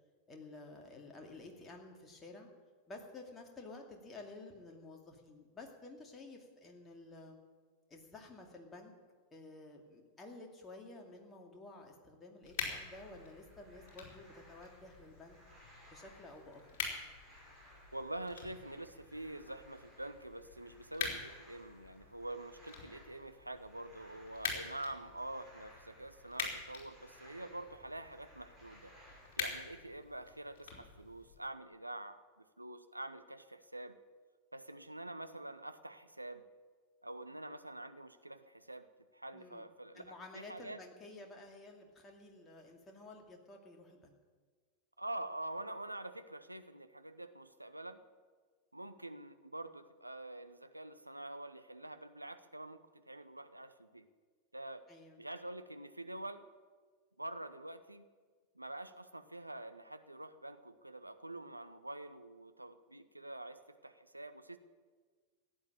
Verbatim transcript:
ال ال الATM في الشارع، بس في نفس الوقت دي قلّلت من الموظفين، بس أنت شايف إن ال الزحمة في البنك آآ قلّت شوية من موضوع استخدام الATM ده والّا لسه الناس برضه بتتوجه للبنك بشكل أو بآخر؟ والله أنا شايف إن لسه في زحمة في البنك، بس مش بسبب الATM، يعني هو مشكلة الATM في حاجة برضه، هو أي نعم آه الذكاء الصناعي اتطوّر، بس هي برضه حاليًا حاجات محدودة. يعني الATM أخيرًا أسحب فلوس، أعمل إيداع بفلوس، أعمل كشف حساب، بس مش إن أنا مثلًا أفتح حساب أو إن أنا مثلًا عندي مشكلة في الحساب تتحل ف إمم، فلأ، في المعاملات حالات. البنكية بقى هي اللي بتخلّي الإنسان هو اللي بيضطر يروح البنك. آه، آه، وأنا وأنا على فكرة شايف إن الحاجات ديّة مستقبلًا ممكن برضه تبقى الذكاء الاصطناعي هو اللي يحلّها، بل بالعكس كمان ممكن تتعمل بالواحد قاعد في البيت. ده أيوه، مش عايز أقول لِك إن في دول برّه دلوقتي ما بقاش أصلًا فيها إن حد يروح بنك وكده، بقى كلّه من على الموبايل وتطبيق كده عايز تفتح حساب وسيس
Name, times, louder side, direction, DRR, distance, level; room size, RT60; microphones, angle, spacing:
voice 1, 0.3-2.5 2.9-7.4 7.9-8.9 9.3-15.4 15.9-16.7 39.3-39.6 39.9-44.1 54.9-55.2, left 2 dB, 20° left, 2 dB, 2.4 m, -52 dB
sound 1, 12.4-31.4, left 6 dB, 50° left, 3.8 m, -46 dB
sound 2, 12.8-29.6, equal, 10° right, 6.2 m, -62 dB
voice 2, 17.9-28.9 29.4-34.0 34.5-36.4 37.0-38.9 39.1-40.8 45.0-48.0 48.7-54.1 54.5-54.9 55.2-56.5 57.2-58.1 58.5-64.6, right 1 dB, 85° right, 10 dB, 0.8 m, -46 dB
15.5 x 8.9 x 8.8 m, 1.5 s
figure-of-eight pair, 90°, 0 cm